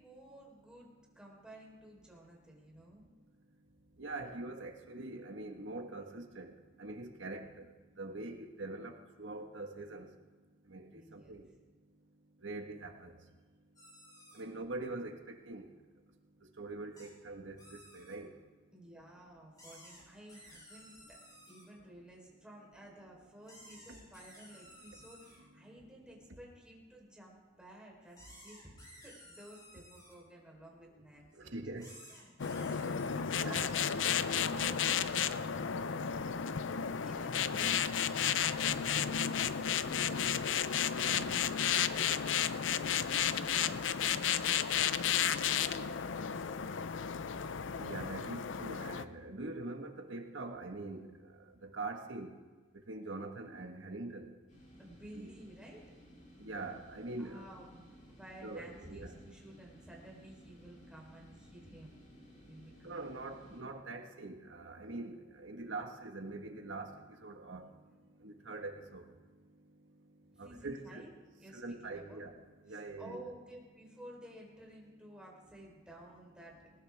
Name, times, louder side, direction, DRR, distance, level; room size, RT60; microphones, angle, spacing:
voice 1, 0.0-3.1 11.0-11.5 18.7-28.7 29.0-31.6 32.1-36.5 37.0-39.8 41.9-42.1 42.3-46.4 54.8-55.9 57.2-57.7 58.1-62.0 62.5-63.1 70.3-71.1 71.4-72.2 72.7-76.6, right 1 dB, 5° right, -2 dB, 3.9 m, -54 dB
voice 2, 4.0-6.5 6.8-7.7 8.0-10.1 10.7-11.5 12.4-13.1 14.3-15.7 16.6-18.3 31.4-31.9 33.4-33.7 39.8-40.3 41.0-41.4 47.8-51.1 51.6-52.3 52.9-54.3 55.1-55.3 56.4-57.4 58.4-59.1 62.8-67.7 68.2-69.1 70.4-71.1 71.5-72.3 72.6-73.2, right 2 dB, 90° right, 4 dB, 1.6 m, -43 dB
sound 1, 13.8-14.4 16.9-17.1 17.6-18.2 19.6-21.6 23.4-25.4 28.1-30.1 31.8-33.1, equal, 20° left, 6.9 m, -56 dB
sound 2, 32.4-49.0, left 8 dB, 85° left, 0.6 m, -33 dB
sound 3, 54.5-63.6, equal, 45° left, 5.6 m, -58 dB
19.5 x 19.0 x 3.5 m, 1.4 s
head